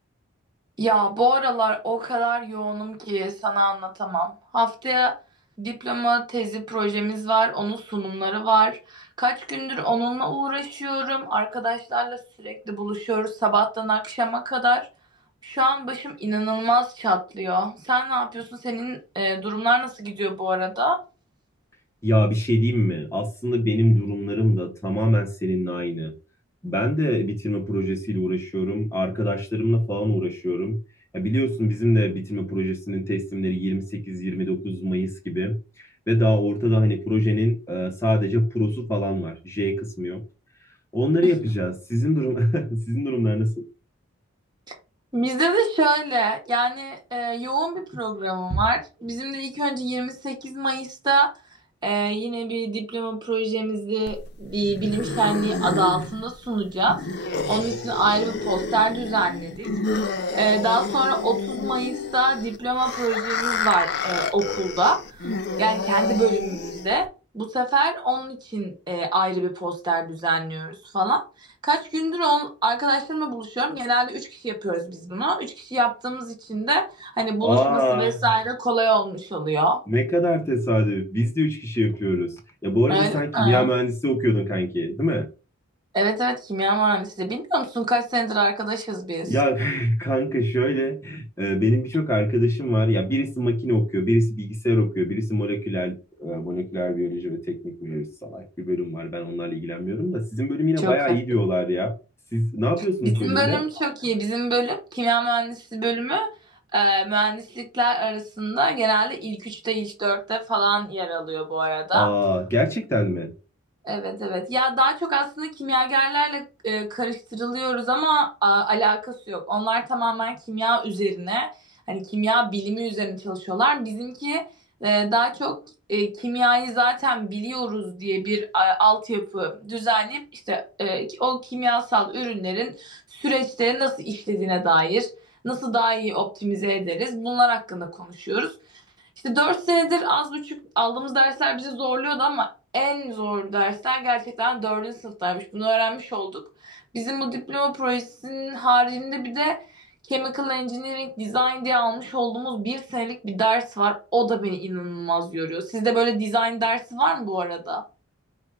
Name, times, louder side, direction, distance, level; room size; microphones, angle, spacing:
voice 1, 0.8-5.1 5.6-14.9 15.4-21.0 45.1-51.3 51.8-59.7 60.3-67.1 67.3-71.2 71.6-79.8 82.9-83.7 85.9-89.3 100.8-100.9 103.0-106.3 106.7-112.1 113.8-121.5 121.9-124.4 124.8-125.6 125.9-135.1 135.4-138.5 139.2-142.5 142.7-149.6 150.1-157.8, right 2 dB, 20° right, 1.0 m, -24 dB
voice 2, 22.0-26.1 26.6-30.8 31.1-40.2 40.9-43.5 48.5-48.6 77.4-78.2 79.9-82.3 82.6-85.3 89.2-101.9 102.3-103.6 111.9-113.3, equal, 10° left, 0.8 m, -23 dB
sound 1, 54.1-67.1, left 3 dB, 50° left, 0.4 m, -29 dB
4.5 x 2.4 x 4.6 m
head